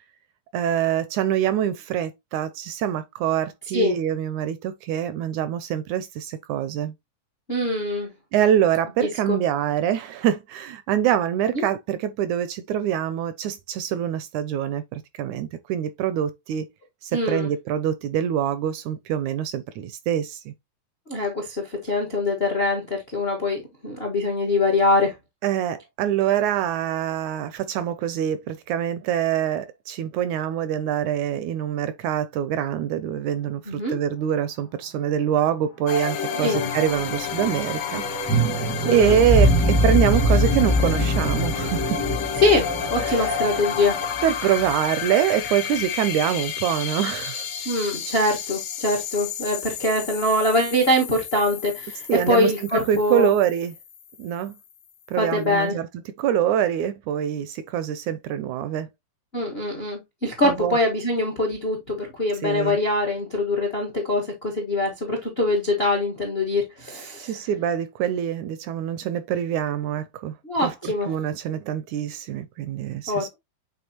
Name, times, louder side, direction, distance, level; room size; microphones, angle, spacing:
voice 1, 0.5-6.9 8.3-16.7 17.0-20.5 25.4-38.0 38.8-41.8 43.0-43.3 44.2-47.5 52.1-52.5 52.9-53.7 54.2-54.6 55.1-55.9 56.2-58.9 60.4-60.8 62.4-62.8 67.2-70.3 70.6-73.3, right 10 dB, 80° right, 1.7 m, -25 dB
voice 2, 7.5-8.1 9.0-9.4 11.5-11.6 17.1-17.5 21.1-25.1 33.7-33.9 36.4-36.7 38.8-39.2 42.4-44.0 47.6-53.3 55.2-55.8 59.3-67.4 70.4-71.1 73.1-73.4, left 2 dB, 85° left, 0.5 m, -23 dB
sound 1, 35.9-54.3, left 7 dB, 65° left, 1.6 m, -31 dB
sound 2, 36.7-44.7 45.0-45.1, equal, 20° left, 0.4 m, -24 dB
8.5 x 3.8 x 2.9 m
omnidirectional pair, 4.0 m